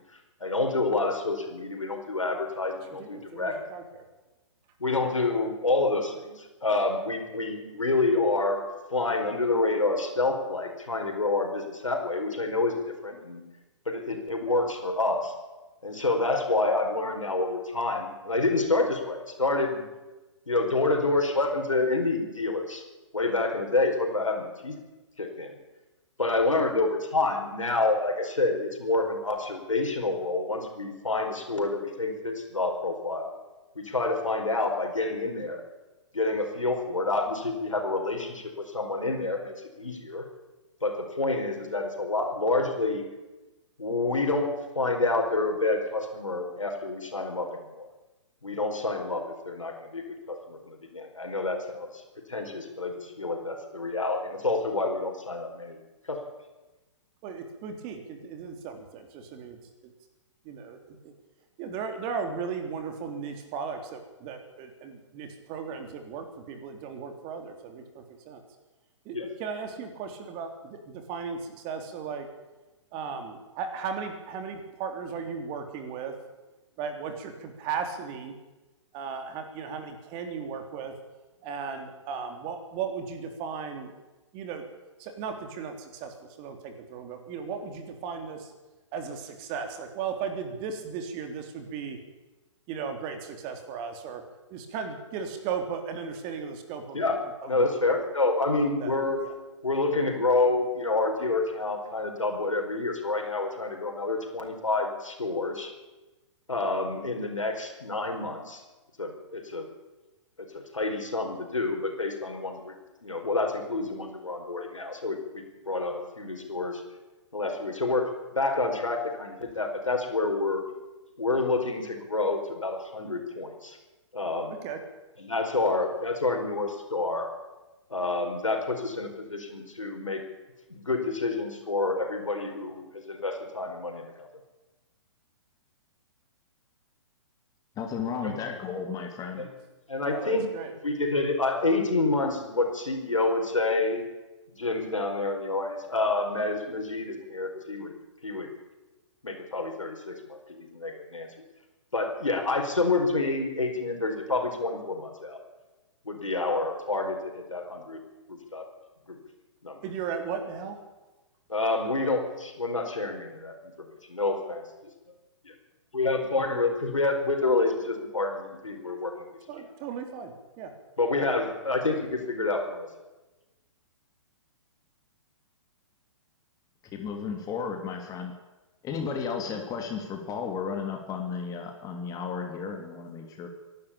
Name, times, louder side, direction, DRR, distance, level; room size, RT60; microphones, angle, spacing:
voice 1, 0.4-3.6 4.8-8.6 8.9-13.4 13.9-15.3 15.8-19.8 20.5-22.8 23.1-24.8 25.2-25.5 26.2-33.3 33.7-35.6 36.1-40.2 40.8-43.0 43.8-47.9 48.4-52.0 52.3-55.8 56.1-56.2 69.1-69.3 96.9-99.2 99.6-105.7 106.5-108.6 109.0-109.6 110.4-112.7 113.0-116.8 117.3-118.0 118.3-120.6 121.2-123.8 124.1-124.6 125.2-127.3 127.9-130.2 130.7-134.3 138.2-138.4 139.4-139.5 139.9-140.5 140.8-144.0 144.5-147.9 148.2-148.5 149.2-151.3 151.9-155.4 156.0-158.0 158.3-158.7 159.1-159.2 159.6-159.8 161.5-164.6 165.4-165.5 165.9-169.3 171.0-172.9, left 3 dB, 85° left, 2 dB, 4.9 m, -28 dB
voice 2, 3.0-3.8 57.2-59.6 60.5-60.8 61.0-61.1 61.6-68.4 69.1-72.3 72.9-76.1 76.8-78.3 78.9-80.9 81.4-83.9 84.3-84.6 85.0-88.5 88.9-92.0 92.7-94.2 94.5-97.0 97.4-97.6 98.5-98.9 124.6-124.8 125.5-125.6 126.3-126.4 140.1-140.8 159.8-160.8 169.5-170.7 171.9-172.0, right 6 dB, 30° right, 5 dB, 3.7 m, -36 dB
voice 3, 137.8-139.4 176.9-178.4 178.8-183.5, left 6 dB, 20° left, 3 dB, 3.0 m, -34 dB
25.0 x 12.0 x 8.7 m, 1.1 s
figure-of-eight pair, 125°, 16 cm